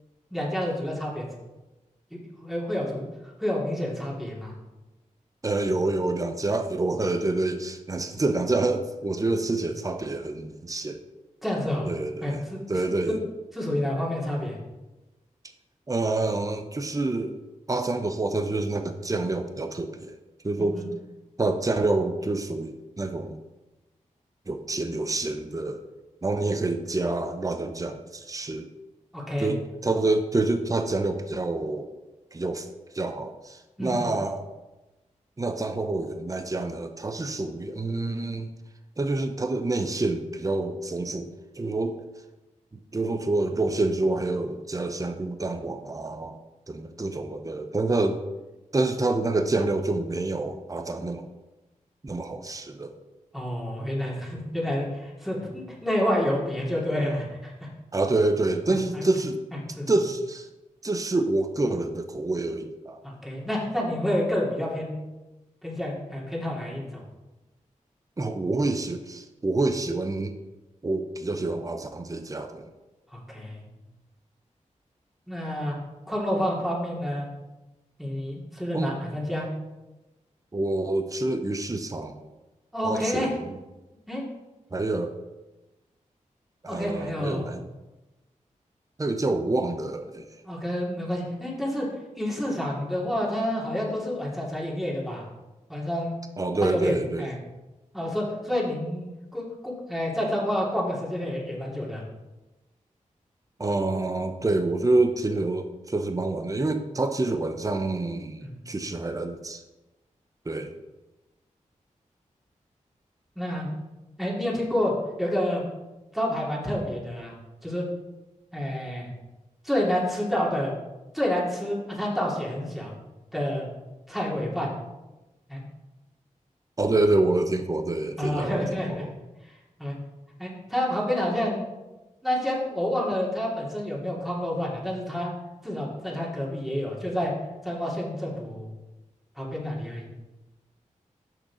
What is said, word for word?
两家的主要差别会会有会有明显的差别吗？呃，有有两家有呃对对，两这两家我觉得吃起来差别很明显。这样子哦。对对哎，是对对对，是是属于哪方面的差别？呃，就是阿张的话，它就是那个酱料比较特别，就是说它的酱料就是属于那种有甜有咸的，然后你也可以加辣椒酱吃，就 OK，它的对，就它酱料比较比较比较好。嗯那那彰化后园那一家呢，它是属于嗯，它就是它的内馅比较丰富，就是说就是说除了肉馅之外，还有加香菇、蛋黄啊等各种的，但它的但是它的那个酱料就没有阿张那么那么好吃的。哦，原来原来是内外有别就对了。啊，对对对，但是这是哎是这是这是我个人的口味而已啦。OK，那那你会个人比较偏偏向呃偏好哪一种？那我会喜我会喜欢我比较喜欢阿张这一家的。OK，那矿肉饭方面呢？你吃了哪哪三家我吃鱼市场、花？OK，哎水，哎还有，OK，还呃还有哪有那个叫我忘了，OK，没关系。哎，但是鱼市场的话，它好像都是晚上才营业的吧？晚上哦，对八九点，对对，哎，哦，所以所以你逛逛，哎，在彰化逛的时间也也蛮久的。呃，对我就停留算是蛮晚的，因为他其实晚上嗯，去吃还来得及。对，那哎，你有听过有一个招牌蛮特别的啊，就是哎最难吃到的最难吃，啊，它倒写很小的菜尾饭，哎哦，对对，我有听过，对，这啊，家我有听过。啊，哎，它旁边好像那家我忘了它本身有没有矿肉饭了，但是它至少在它隔壁也有，就在彰化县政府旁边那里而已。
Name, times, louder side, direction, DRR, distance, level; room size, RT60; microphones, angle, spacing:
voice 1, 0.3-1.3 2.4-3.1 3.4-4.5 11.4-11.9 12.2-12.6 13.5-14.6 20.6-20.9 29.1-29.5 33.8-33.9 53.3-57.7 58.9-59.0 59.8-59.9 63.0-65.0 65.6-67.0 73.1-73.6 75.3-75.7 76.1-77.3 78.0-79.5 82.7-83.3 84.1-84.3 86.7-87.5 90.4-91.9 92.2-95.2 95.7-96.1 96.6-97.4 97.9-102.0 108.4-108.6 113.3-113.7 114.2-114.9 115.2-115.6 116.1-117.3 117.6-117.9 118.5-119.1 119.6-120.7 121.1-122.9 123.3-123.7 124.1-124.7 125.5-125.6 128.2-129.0 129.8-130.0 130.4-131.7 132.2-135.3 135.6-137.3 137.6-138.7 139.3-140.0, left 1 dB, ahead, -5 dB, 2.9 m, -29 dB
voice 2, 5.4-11.0 11.8-12.4 12.7-13.2 15.9-17.3 17.7-20.1 20.4-20.8 21.4-23.4 24.5-25.8 26.2-28.7 29.4-31.9 32.3-32.7 32.9-34.5 35.4-38.5 39.0-41.3 41.6-41.9 42.9-46.4 46.7-48.2 48.7-51.3 52.0-53.0 57.9-59.4 59.9-60.5 60.8-63.0 68.2-70.3 70.8-72.7 78.7-78.9 80.5-82.1 82.8-83.6 84.7-85.2 86.6-87.6 89.0-90.3 96.4-97.3 103.6-109.6 110.5-110.7 126.8-128.6 129.0-129.1, right 2 dB, 25° right, 7 dB, 0.8 m, -27 dB
6.7 x 6.0 x 5.0 m, 1.1 s
cardioid pair, 55°, 13 cm